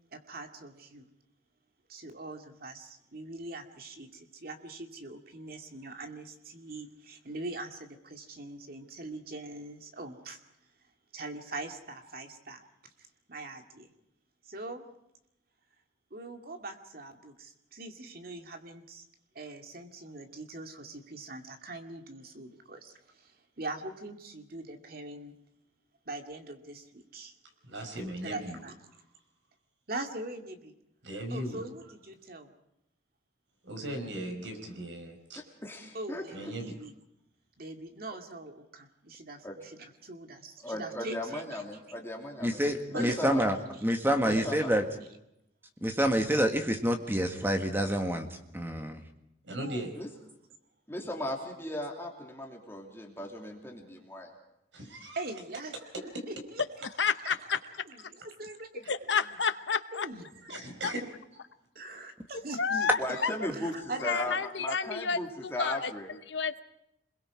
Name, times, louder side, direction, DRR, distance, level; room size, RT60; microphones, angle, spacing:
voice 1, 0.1-1.1 1.9-10.4 11.1-12.6 13.3-13.9 14.4-14.8 16.1-19.1 19.3-25.3 26.1-27.3 28.2-28.7 29.9-30.7 31.3-32.5 35.9-36.9 37.6-41.6 42.9-43.2 44.2-44.7 49.6-49.9 55.2-55.7 56.3-56.6 57.9-58.8 59.1-59.3 59.9-60.3 61.7-62.9 63.5-64.4, right 2 dB, 50° right, 5 dB, 2.3 m, -42 dB
voice 2, 27.6-28.6 31.0-31.6 33.6-35.4 36.3-36.7 49.4-49.9 54.7-55.2 56.1-56.2 60.4-61.0, right 1 dB, 75° right, 5 dB, 5.2 m, -38 dB
voice 3, 35.4-36.5 39.4-39.6 40.6-42.6 42.9-43.4 44.2-44.7 49.9-50.1 50.9-54.3 63.0-66.1, left 1 dB, 15° left, 0 dB, 3.0 m, -37 dB
voice 4, 42.4-43.6 43.8-44.8 45.8-48.3 48.5-49.0, equal, 10° right, 5 dB, 1.7 m, -27 dB
voice 5, 57.0-57.6 58.9-60.1 60.8-60.9 62.6-63.3 64.0-66.5, left 5 dB, 70° left, 11 dB, 1.0 m, -30 dB
27.5 x 22.0 x 4.9 m, 0.83 s
head